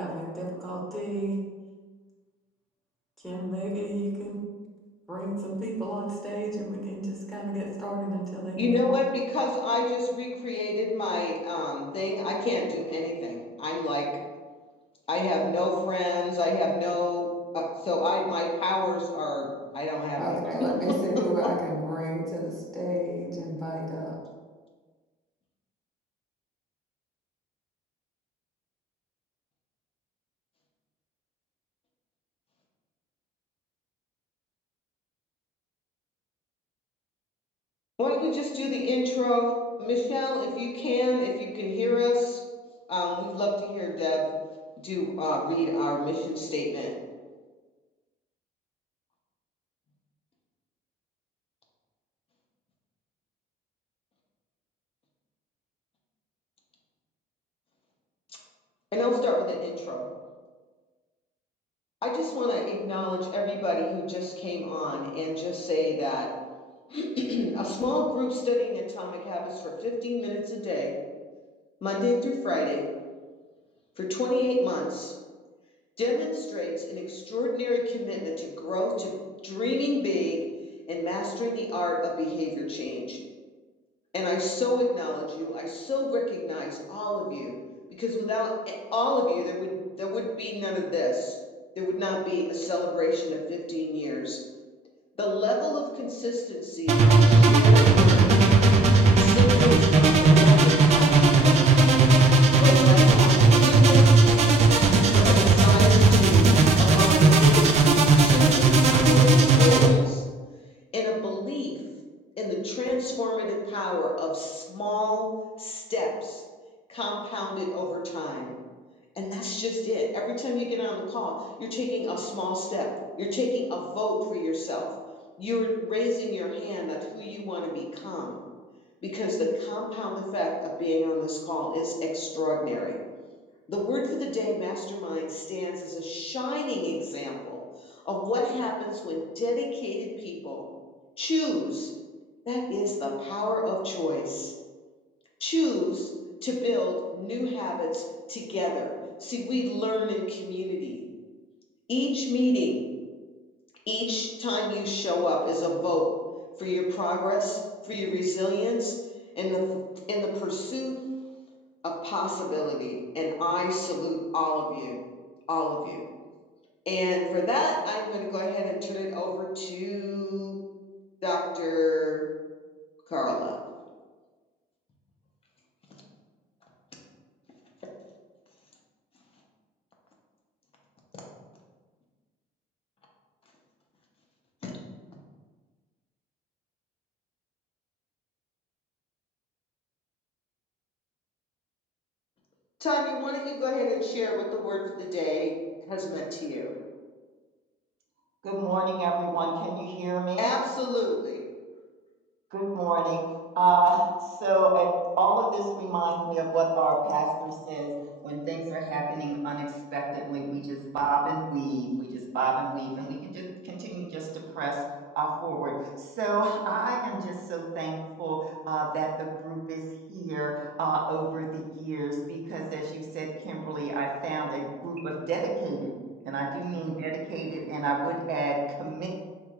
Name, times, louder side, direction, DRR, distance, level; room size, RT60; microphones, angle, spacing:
voice 1, 0.0-1.4 3.2-4.4 5.1-9.1 20.2-24.2, right 1 dB, ahead, -6 dB, 1.0 m, -31 dB
voice 2, 8.6-14.1 15.1-17.3 17.5-19.5 19.7-20.4 20.9-21.0 21.4-21.5 38.0-42.4 42.9-44.3 44.8-46.9 58.9-60.1 62.0-66.3 66.9-70.9 71.8-72.9 74.0-75.1 76.0-79.1 79.4-80.4 80.9-83.2 84.1-87.5 88.0-91.4 91.8-94.4 95.2-98.5 99.2-101.5 102.5-104.0 105.1-106.5 106.8-110.2 110.9-111.8 112.4-115.3 115.6-116.4 116.9-118.5 119.2-122.9 123.2-124.9 125.4-128.4 129.0-133.0 133.7-140.6 141.2-141.9 142.5-144.5 145.4-146.1 146.4-148.0 148.3-148.9 149.2-151.0 151.9-152.8 153.9-156.1 156.6-158.9 159.3-159.8 160.1-160.9 161.8-165.0 165.5-166.0 166.9-170.6 171.2-172.2 173.1-173.5 184.6-184.8 192.8-195.6 195.9-196.7 200.4-201.4, left 1 dB, 35° left, 0 dB, 0.8 m, -29 dB
sound 1, 96.9-109.9, right 2 dB, 40° right, 0.5 m, -17 dB
voice 3, 198.4-200.5 202.5-204.9 205.2-207.9 208.2-214.8 215.2-219.8 220.1-225.9 226.2-229.1, right 3 dB, 70° right, 1 dB, 0.8 m, -29 dB
4.6 x 3.2 x 2.4 m, 1.4 s
cardioid pair, 110°, 17 cm